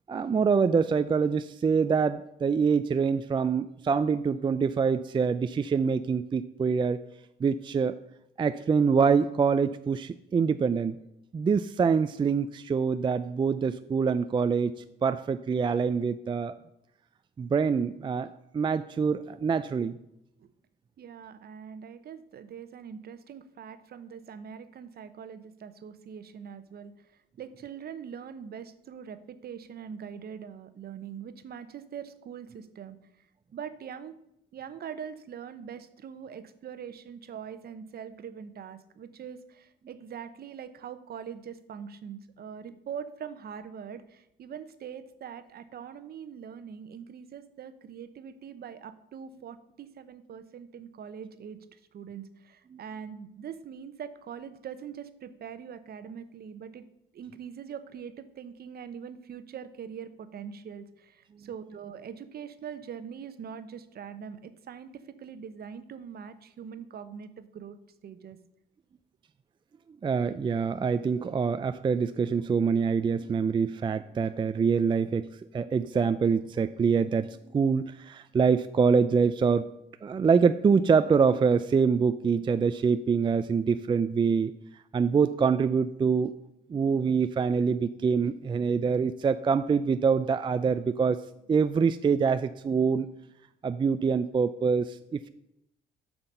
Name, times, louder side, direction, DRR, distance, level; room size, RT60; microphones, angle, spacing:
voice 1, 0.1-7.0 7.4-8.0 8.4-11.0 11.3-16.6 17.4-20.0 70.0-79.7 80.0-84.5 84.9-86.3 86.7-93.1 93.6-95.3, right 5 dB, 25° right, 11 dB, 0.4 m, -25 dB
voice 2, 21.0-33.0 33.5-34.1 34.5-56.8 57.1-67.8 68.0-68.4, right 7 dB, 55° right, 12 dB, 0.9 m, -43 dB
8.2 x 5.9 x 6.6 m, 0.82 s
cardioid pair, 90°, 20 cm